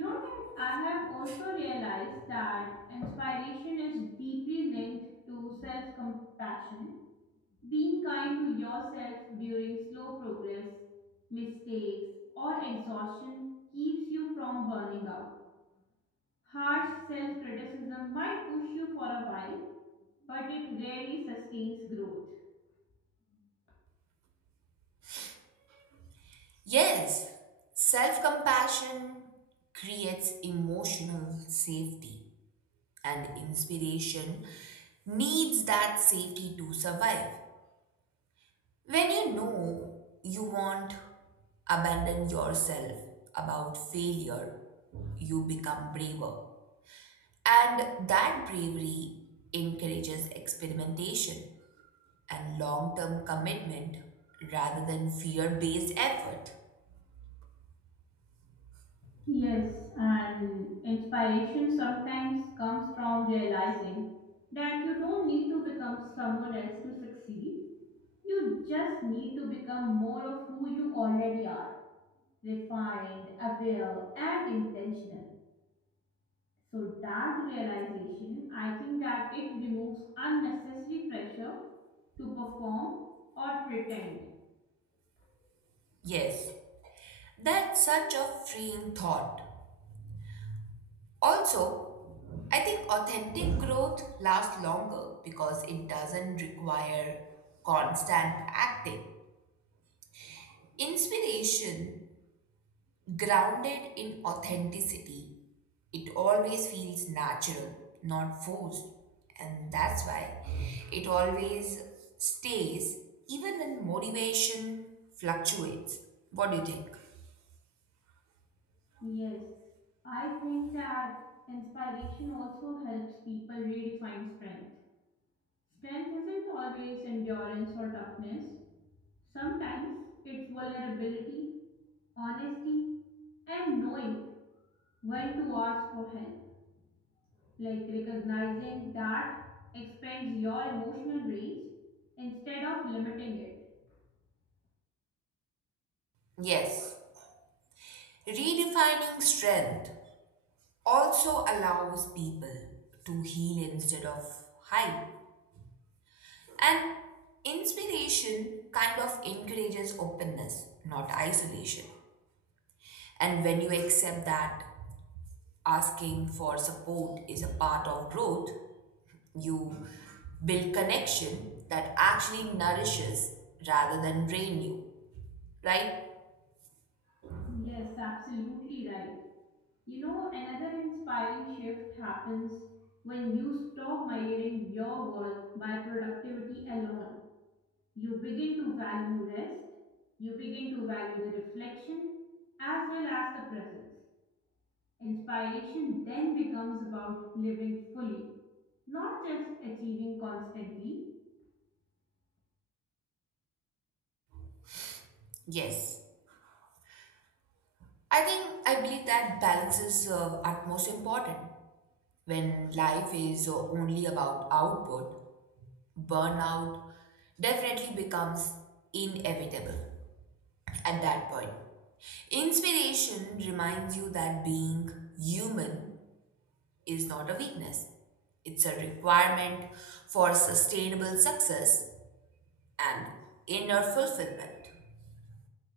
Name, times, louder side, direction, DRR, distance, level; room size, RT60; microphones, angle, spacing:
voice 1, 0.0-6.9 7.6-10.7 11.3-12.0 12.4-13.5 13.7-15.3 16.5-19.6 20.2-22.2 59.2-64.1 64.5-67.6 68.2-71.7 72.4-75.3 76.7-81.6 82.2-83.0 83.4-84.2 119.0-119.4 120.0-121.2 121.5-124.7 125.8-128.5 129.3-129.9 130.2-131.5 132.2-132.9 133.5-134.2 135.0-136.3 137.6-139.4 139.7-141.6 142.2-143.5 177.5-179.2 179.9-182.5 183.0-187.1 188.0-189.6 190.2-192.1 192.6-193.9 195.0-198.3 198.9-201.0, left 1 dB, 40° left, -6 dB, 0.9 m, -35 dB
voice 2, 26.7-27.3 27.8-29.3 29.7-32.2 33.0-37.3 38.9-39.9 40.2-41.1 41.7-43.0 43.3-44.5 44.9-46.4 46.9-47.1 47.4-49.1 49.5-51.4 52.3-53.9 54.4-56.4 86.0-86.5 86.8-89.3 90.1-90.6 91.2-97.2 97.6-99.0 100.1-102.0 103.1-105.3 105.9-107.7 108.0-108.8 109.4-111.9 112.2-112.9 113.3-114.8 115.2-116.0 116.3-117.0 146.4-147.3 147.8-149.9 150.9-152.7 153.1-154.3 154.6-155.0 156.2-157.0 157.4-162.0 162.8-164.6 165.6-168.5 169.3-173.3 173.6-174.8 175.6-176.0 177.2-177.9 204.7-205.0 205.5-205.9 206.9-207.1 208.1-211.5 212.3-215.1 216.0-216.8 217.4-218.5 218.9-219.8 220.7-221.6 222.0-225.9 226.9-227.8 228.5-231.8 232.8-233.1 233.5-234.7, right 6 dB, 65° right, 6 dB, 0.5 m, -31 dB
3.9 x 2.2 x 3.3 m, 1.1 s
cardioid pair, 90°, 30 cm